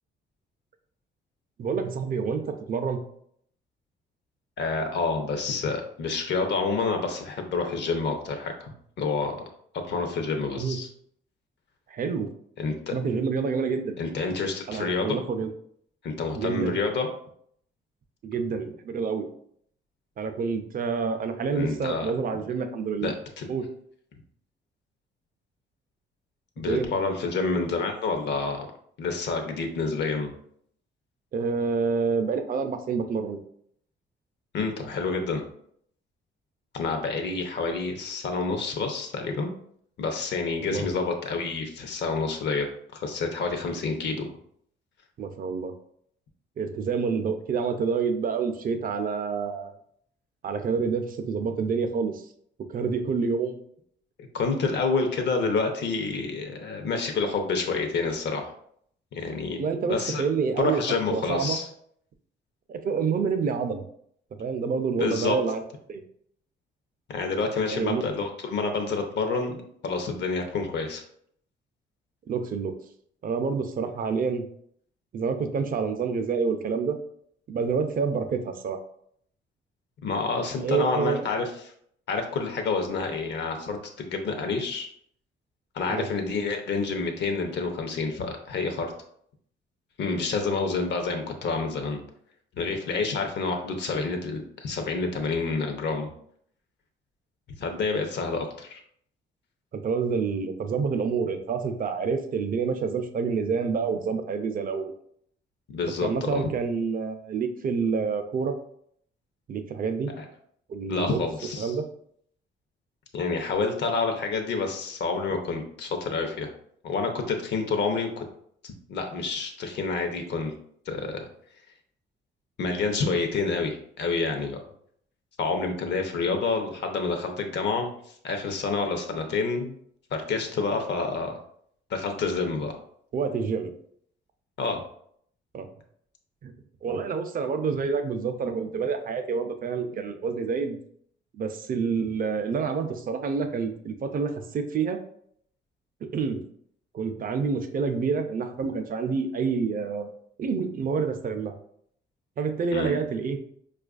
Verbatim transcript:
بقول لك يا صاحبي، هو انت بتتمرن؟ اه آه، بس آه، مش رياضة عموما. انا بس بحب اروح الجيم اكتر حاجة، اللي هو اتمرن في الجيم مم. بس. حلو. انت انا في الجيم رياضه جميله جدا. انت interested في انا انا الرياضة؟ باخد رياضه انت مهتم جدا بالرياضة؟ جدا، بحب الرياضه قوي. انا كنت آه، انا حاليا انت لسه مواظب على الجيم الحمد لله. لا بت... قول. قول يا باشا. بتتمرن في الجيم من زمان ولا لسه جديد نسبيا؟ أه بقالي حوالي اربع سنين بتمرن. امم طب حلو جدا. انا بقالي حوالي سنة ونص بس تقريبا. بس يعني جسمي والله ظبط قوي في السنة ونص ديت، خسيت حوالي خمسين كيلو. ما شاء الله. التزام وانض- اكيد عملت دايت بقى ومشيت على على كالوري ديفيسيت وظبطت الدنيا خالص وكاردي كل يوم. كنت الأول كده، دلوقتي آه، ماشي بالحب شويتين الصراحة يعني. ما انت بس بس فاهمني، بروح اول الجيم فتره صعبه. وخلاص. المهم نبني عضل. أنت فاهم، ده برضه هو ده ده اللي بالظبط. عملته فيا. يعني دلوقتي ماشي يعني بمبدأ اللي هو طول ما أنا بنزل أتمرن خلاص الدنيا هتكون كويسة. لوكس اللوكس. انا برضو الصراحه حاليا زمان كنت امشي على نظام غذائي والكلام ده، بس دلوقتي سبب بركتها الصراحه. ما أصل أنت نوعا ما أنت إيه. عارف، عارف كل حاجة وزنها إيه. يعني أنا خرطة الجبنة قريش، أنا مم. عارف إن دي رينج ميتين ل ميتين وخمسين، فهي خرطة. مم، مش لازم أوزن بقى زي ما كنت بعمل زمان. رغيف العيش عارف إن هو حدود سبعين ل سبعين ل تمانين جرام، فالدنيا بقت سهلة أكتر. انت وزن ال... انت مظبط الامور، انت خلاص انت عرفت الدنيا ماشيه ازاي، مش محتاج الميزان بقى وتظبط الحاجات دي زي الاول. طب بالظبط مثلا اه. كان آه، ليك في الكوره، ليك في الحاجات دي لا والبوكس والكلام خالص. ده. يعني حاولت ألعب الحاجات دي بس عمري ما كنت شاطر أوي فيها. وأنا كنت تخين طول عمري وكنت، لا مش تخين عادي، كنت مليان شويتين أوي أوي يعني بقى. فعمري ما كان ليا في الرياضة لحد ما دخلت الجامعة في آخر سنة ولا سنتين. فركشت بقى فدخلت الجيم بقى. في وقت الجيم. اه. اه. والله انا بص، انا برضو زيك بالظبط، انا كنت بادئ حياتي برضو فاهم، كان وزني زايد. بس ال- اللي انا عملته الصراحه ان انا كانت الفتره اللي انا خسيت فيها كنت عندي مشكله كبيره ان انا حرفيا ما كانش عندي اي موارد استغلها. فبالتالي بقى مم. لجأت لايه؟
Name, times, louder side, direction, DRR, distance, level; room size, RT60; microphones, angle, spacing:
voice 1, 1.6-3.0 10.6-10.8 11.9-12.3 12.9-14.0 14.7-15.5 16.3-16.8 18.2-19.3 20.2-23.1 23.5-23.7 26.6-26.9 31.3-33.4 40.6-40.8 45.2-45.7 46.6-49.7 50.4-52.2 52.7-53.6 59.6-60.8 61.1-61.6 62.7-63.8 64.4-65.6 65.9-66.0 67.7-68.0 72.3-72.7 73.2-74.4 75.1-77.0 77.5-78.8 80.6-81.2 85.9-86.1 99.7-104.9 106.0-108.5 109.5-110.1 110.7-111.2 111.6-111.8 133.1-133.7 135.5-135.7 136.4-136.5 136.8-140.8 141.4-145.0 146.1-146.4 146.9-150.1 150.4-151.6 152.4-153.4, right 5 dB, 45° right, 7 dB, 0.5 m, -28 dB
voice 2, 4.6-9.3 9.9-10.9 12.6-13.2 14.0-15.2 16.0-17.1 21.5-22.4 23.0-23.5 26.6-28.7 29.0-30.3 34.5-35.4 36.7-39.5 40.0-42.7 42.9-44.2 54.3-58.5 59.1-60.2 60.6-61.7 65.0-65.4 67.1-71.0 80.0-81.5 82.1-84.9 85.7-88.9 90.0-92.0 92.5-96.1 97.6-98.8 105.7-106.4 110.2-110.3 110.9-111.7 113.1-116.5 116.8-118.2 118.6-120.5 120.9-121.2 122.6-124.6 125.4-127.9 128.2-129.7 130.1-131.4 131.9-132.7 134.6-134.8 152.7-152.9, left 4 dB, 60° left, 5 dB, 0.7 m, -28 dB
4.6 x 2.4 x 2.4 m, 0.66 s
cardioid pair, 90°, 20 cm